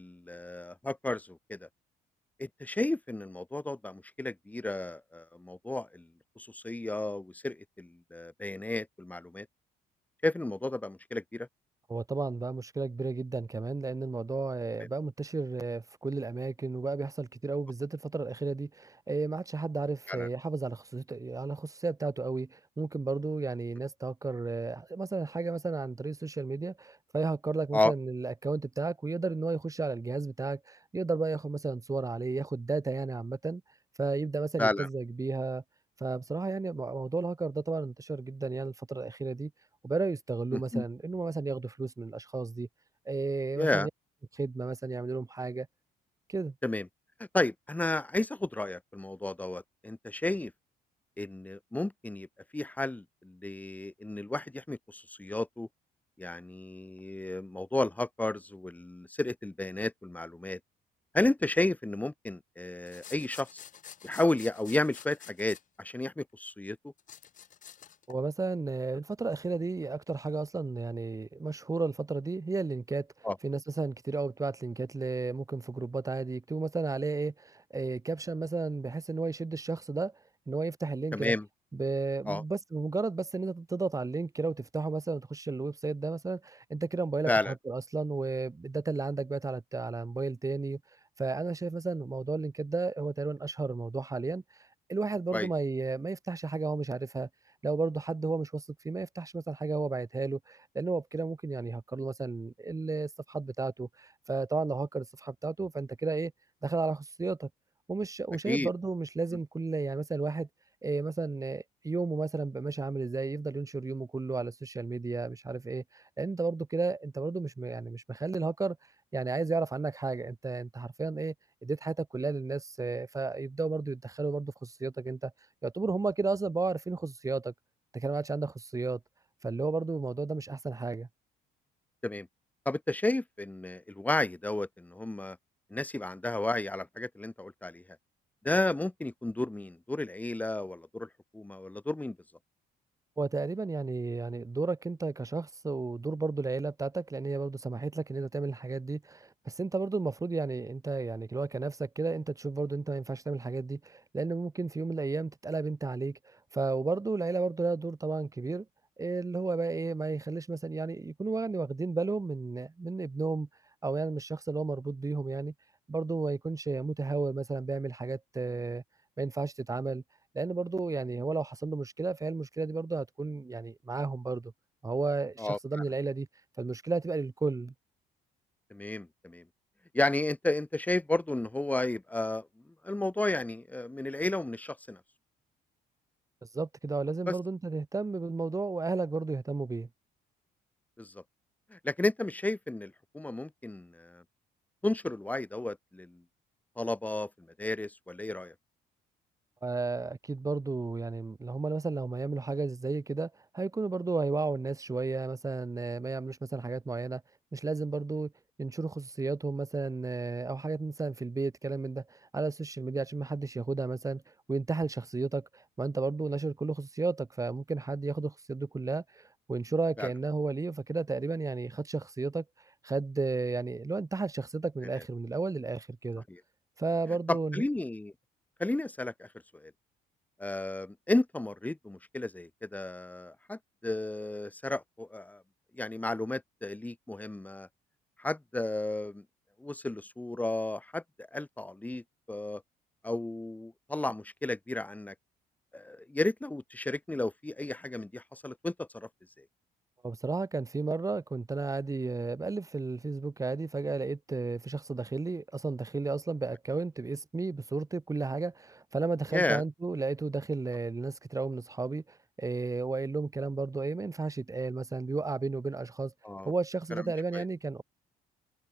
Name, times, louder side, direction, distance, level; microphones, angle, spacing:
voice 1, 0.0-1.7 2.4-6.1 6.4-9.5 10.2-11.5 20.1-20.3 27.7-27.9 34.6-34.9 40.5-40.8 43.6-43.9 46.6-46.9 47.3-50.5 51.2-52.3 52.5-55.7 56.2-60.6 61.1-63.6 64.0-66.8 73.2-73.4 81.1-81.5 82.3-82.4 87.3-87.5 95.3-95.5 108.5-108.7 132.0-132.3 132.7-135.4 135.7-137.8 138.4-141.1 141.3-142.2 175.4-175.8 178.7-179.4 179.9-182.5 182.8-185.0 187.3-187.4 191.0-191.2 191.7-194.2 194.8-196.2 196.8-197.3 197.6-198.5 220.0-220.1 226.3-226.4 227.3-228.1 228.6-229.3 229.5-229.7 230.4-235.4 235.8-237.7 238.2-239.2 239.6-242.6 243.0-245.1 245.7-249.1 259.3-259.6 266.2-266.5 266.9-267.4, left 2 dB, 10° left, 2.3 m, -32 dB
voice 2, 11.9-33.6 34.0-35.6 36.0-39.5 39.8-42.7 43.1-43.9 44.3-45.7 46.3-46.5 68.1-73.1 73.4-80.1 80.5-81.3 81.7-90.8 91.2-94.4 94.9-97.3 97.6-106.3 106.6-107.5 107.9-110.5 110.8-118.8 119.1-121.3 121.6-125.3 125.6-127.5 127.9-129.0 129.4-131.1 143.2-158.7 159.0-163.5 163.8-165.5 165.9-168.8 169.2-170.0 170.3-174.5 174.8-176.3 176.6-177.7 186.5-189.9 199.6-207.2 207.5-208.3 208.6-214.2 214.5-222.4 222.8-226.2 226.8-227.6 250.0-266.1 266.5-267.8, right 3 dB, 20° right, 2.1 m, -33 dB
sound 1, 62.9-65.6 67.0-68.2, left 9 dB, 50° left, 6.4 m, -49 dB
cardioid pair, 110°, 17 cm